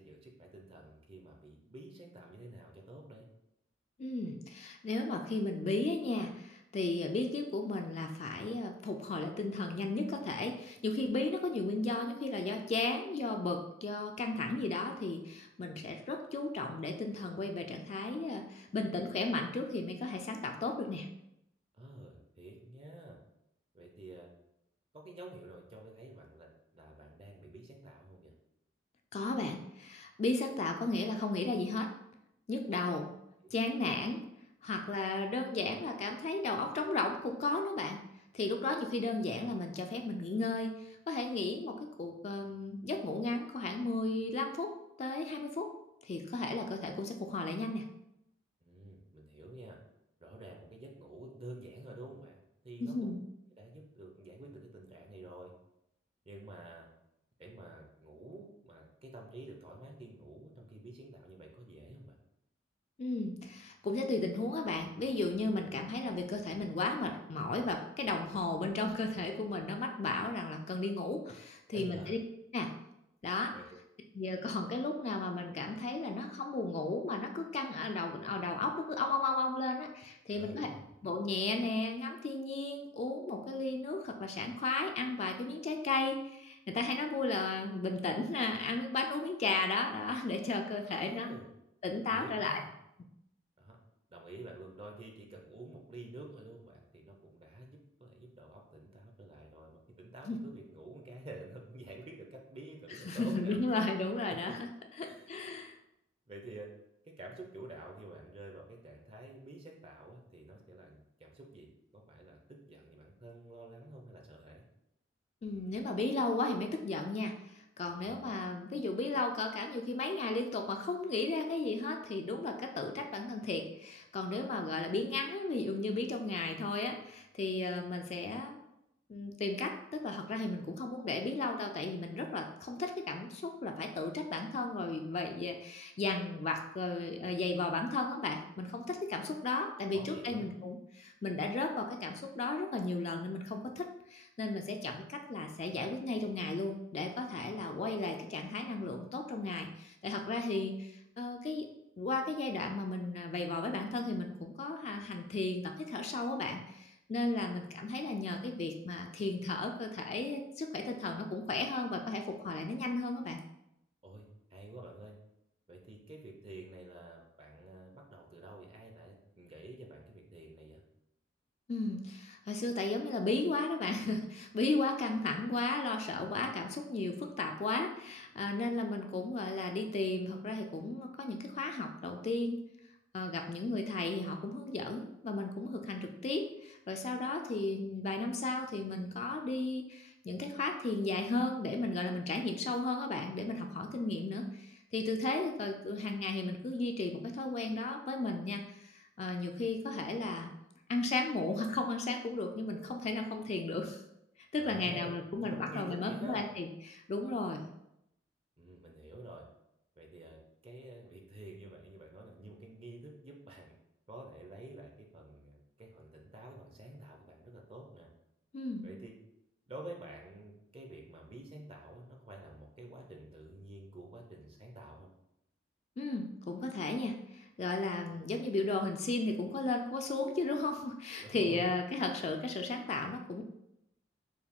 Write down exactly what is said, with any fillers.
Giữ sức khỏe tinh thần khi mà bị bí sáng tạo như thế nào cho tốt đây? Ừm, nếu mà khi mình bí á nha, thì, ờ, bí kíp của mình là phải, ơ, phục hồi lại tinh thần nhanh nhất có thể. Nhiều khi bí nó có nhiều nguyên do, nhiều khi là do chán, do bực, do căng thẳng gì đó thì mình sẽ rất chú trọng để tinh thần quay về trạng thái, ơ, bình tĩnh, khỏe mạnh trước thì mới có thể sáng tạo tốt được nè. Ờ, thiệt nha. Vậy thì, à, có cái dấu hiệu nào cho thấy bạn là là bạn đang bị bí sáng tạo hông vậy? Có bạn, bí sáng tạo có nghĩa là không nghĩ ra gì hết, nhức đầu, chán nản, hoặc là đơn giản là cảm thấy đầu óc trống rỗng cũng có nữa bạn. Thì lúc đó nhiều khi đơn giản là mình cho phép mình nghỉ ngơi, có thể nghỉ một cái cuộc, ờm, giấc ngủ ngắn khoảng mười lăm phút tới hai mươi phút thì có thể là cơ thể cũng sẽ phục hồi lại nhanh nè. Ừm, mình hiểu nha. Rõ ràng một cái giấc ngủ đơn giản thôi, đúng hông bạn? Thì nó cũng đã giúp được giải quyết được cái tình trạng này rồi. Nhưng mà để mà ngủ mà cái tâm trí được thoải mái khi ngủ trong khi bí sáng tạo như vậy có dễ hông bạn? Ừm, cũng sẽ tùy tình huống á bạn. Ví dụ như mình cảm thấy là vì cơ thể mình quá mệt mỏi và cái đồng hồ bên trong cơ thể của mình nó mách bảo rằng là cần đi ngủ thì Ây mình sẽ da! đi nè. Đó, Vậy thì, ờ, còn cái lúc nào mà mình cảm thấy là nó không buồn ngủ mà nó cứ căng ở đầu ờ, đầu óc nó cứ ong, ong, ong, ong lên á, thì mình có thể ừ, bộ nhẹ nè, ngắm thiên nhiên, uống một cái ly nước thật là sảng khoái, ăn vài cái miếng trái cây. Người ta hay nói vui là bình tĩnh nè, ăn miếng bánh, uống miếng trà đó, đó, để cho cơ thể nó ừ, tỉnh đồng táo ý trở lại. nha. Đó, đồng ý với bạn luôn. Đôi khi chỉ cần uống một ly nước thôi, đúng hông bạn? Thì nó cũng đã giúp có thể giúp đầu óc tỉnh táo trở lại rồi, mà khi tỉnh táo thì cứ việc ngủ một cái là nó cũng giải quyết được cách bí ý tưởng này tốt nè. Đúng rồi, đúng rồi đó. Vậy thì, à, cái cảm xúc chủ đạo khi mà bạn rơi vào cái trạng thái bí sáng tạo á, thì nó sẽ là cảm xúc gì? Có phải là tức giận về bản thân, lo lắng hông hay là sợ hãi? Ừm, nếu mà bí lâu quá thì mới tức giận nha. Còn nếu Ừm, mà ví dụ bí lâu cỡ cả nhiều khi mấy ngày liên tục mà không nghĩ ra cái gì hết thì đúng là cái tự trách bản thân thiệt. Còn nếu mà, gọi là, bí ngắn, ví dụ như bí trong ngày thôi á, thì, ờ, mình sẽ, ừm, tìm cách tức là thật ra thì mình cũng không muốn để bí lâu đâu, tại vì mình rất là không thích cái cảm xúc là phải tự trách bản thân rồi vậy, à, dằn vặt rồi, ờ, giày vò bản thân á bạn. Mình không thích cái cảm xúc đó, tại vì khó trước đây hiểu. mình cũng mình đã rớt vào cái cảm xúc đó rất là nhiều lần nên mình không có thích. Nên mình sẽ chọn cái cách là sẽ giải quyết ngay trong ngày luôn, để có thể là quay lại cái trạng thái năng lượng tốt trong ngày. Tại thật ra thì, ờ, cái qua cái giai đoạn mà mình, à, vầy vò với bản thân thì mình cũng có ha hành thiền, tập hít thở sâu á bạn, nên là mình cảm thấy là nhờ cái việc mà thiền thở cơ thể, sức khỏe tinh thần nó cũng khỏe hơn và có thể phục hồi lại nó nhanh hơn á bạn. Ôi, hay quá bạn ơi! Vậy thì cái việc thiền này là bạn, à, bắt đầu từ đâu vậy? Ai đã gợi ý cho bạn cái việc thiền này vậy? Ừm, hồi xưa tại giống như là bí quá đó bạn, bí quá, căng thẳng quá, lo sợ quá, cảm xúc nhiều, phức tạp quá, à, nên là mình cũng, gọi là, đi tìm. Thật ra thì cũng có những cái khóa học đầu tiên, ờ, gặp những người thầy thì họ cũng hướng dẫn và mình cũng thực hành trực tiếp. Rồi sau đó thì vài năm sau thì mình có đi những cái khóa thiền dài hơn để mình, gọi là, mình trải nghiệm sâu hơn á bạn, để mình học hỏi kinh nghiệm nữa. Thì từ thế rồi hàng ngày thì mình cứ duy trì một cái thói quen đó với mình nha. Ờ, nhiều khi có thể là ăn sáng muộn hoặc không ăn sáng cũng được, nhưng mình không thể nào không thiền được. Tức là ngày nào Ồ, mình cũng mình bắt đầu ngay ngày thức mới vậy cũng ha? phải thiền. Đúng rồi. Ừm, mình hiểu rồi. Vậy thì, à, cái, a, việc thiền như vậy như bạn nói là như một cái nghi thức giúp bạn có thể lấy lại cái phần, à, cái phần tỉnh táo, cái phần sáng tạo của bạn rất là tốt nè. Ừm. Vậy thì đối với bạn, cái việc mà bí sáng tạo á, nó có phải là một cái quá trình tự nhiên của quá trình sáng tạo hông? Ừm, cũng có thể nha, gọi là, giống như biểu đồ hình sin thì cũng có lên có xuống chứ, đúng hông? Thì, Đúng, ờ, cái thật sự cái sự sáng tạo nó cũng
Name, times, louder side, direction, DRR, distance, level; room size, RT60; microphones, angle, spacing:
voice 1, 0.0-3.3 21.7-23.2 23.7-24.3 24.9-28.3 33.4-33.5 48.6-49.8 50.2-53.2 53.6-55.5 56.3-56.9 57.4-62.2 71.7-72.1 73.5-73.8 80.3-80.9 90.9-91.5 92.1-92.7 93.6-93.8 94.1-103.5 104.2-104.6 105.0-105.3 106.3-106.7 107.2-111.7 111.9-114.6 117.9-118.2 139.9-140.6 164.0-165.1 165.7-170.8 204.5-206.4 208.6-209.4 210.0-213.7 214.1-218.1 218.8-219.1 219.7-225.1 231.2-231.7, right 1 dB, 35° right, 2 dB, 0.6 m, -50 dB
voice 2, 4.0-21.1 29.1-31.9 32.5-33.1 33.5-34.2 34.6-38.0 38.3-44.7 45.0-45.7 46.0-47.8 52.8-53.2 63.0-72.2 72.5-72.7 73.2-73.5 74.1-80.7 81.0-91.3 91.8-92.6 100.3-100.4 103.0-104.7 105.0-105.8 115.4-128.6 129.1-151.7 152.0-163.4 171.7-182.6 183.1-200.5 200.9-204.0 204.5-207.7 218.5-218.9 226.0-233.4, left 3 dB, 35° left, 5 dB, 0.3 m, -35 dB
4.6 x 2.3 x 3.5 m, 0.81 s
head